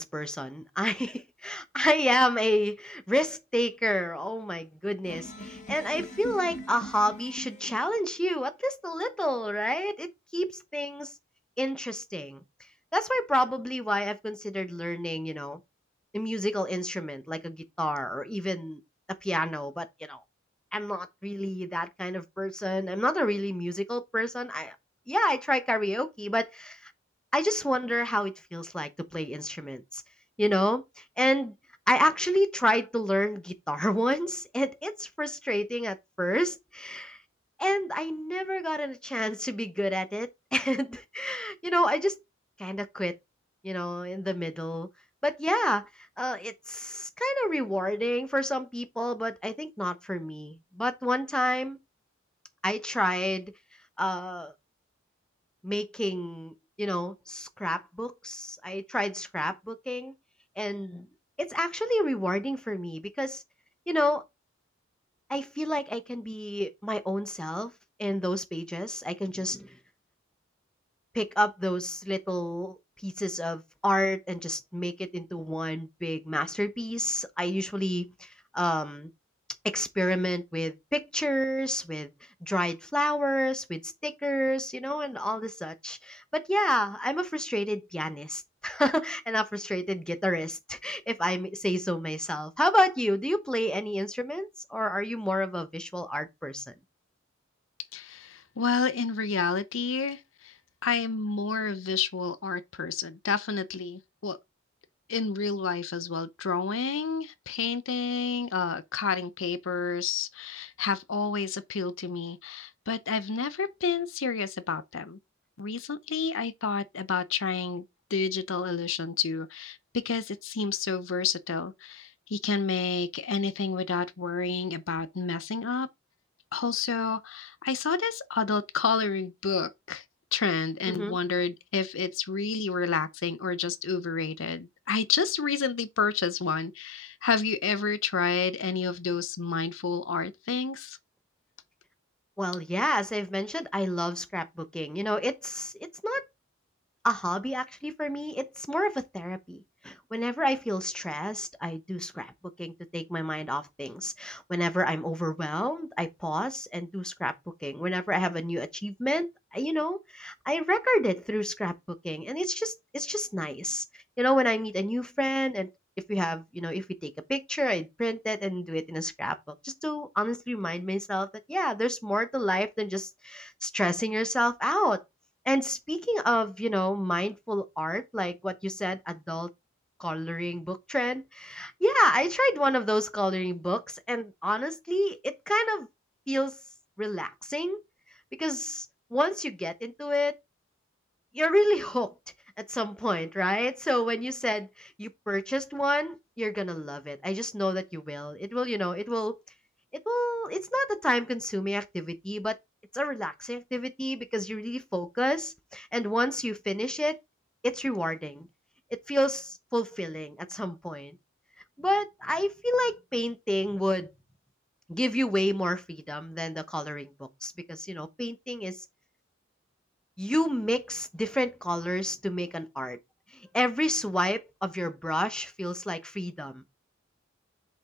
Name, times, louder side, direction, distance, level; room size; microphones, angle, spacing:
voice 1, 0.0-10.1 10.3-11.1 11.6-12.4 12.9-15.6 16.1-18.8 19.2-20.2 20.7-24.7 25.1-26.9 27.3-30.0 30.4-31.5 31.9-37.2 37.6-42.2 42.6-43.2 43.6-44.9 45.2-45.9 46.2-51.8 52.6-53.5 54.0-54.5 55.6-60.1 60.6-61.1 61.4-63.4 63.9-64.3 65.3-67.7 68.0-69.7 71.1-72.7 73.0-79.1 79.6-82.1 82.4-96.7 130.9-131.2 142.4-146.2 147.0-152.3 152.6-157.3 157.6-163.8 164.2-165.7 166.1-175.0 175.4-179.5 180.0-185.9 186.3-186.6 187.0-187.8 188.4-188.9 189.1-190.4 191.3-192.1 192.6-199.4 200.1-202.6 202.9-207.2 207.6-208.5 208.9-211.2 211.8-214.1 214.9-218.8 220.2-223.0 223.5-226.6, equal, 5° left, 1.0 m, -29 dB
sound 1, 5.0-7.9, equal, 40° left, 1.8 m, -41 dB
voice 2, 97.9-100.5 100.8-104.4 105.1-115.2 115.6-117.8 118.1-125.9 126.5-130.0 130.3-141.0, left 5 dB, 75° left, 0.7 m, -29 dB
7.4 x 5.3 x 3.7 m
head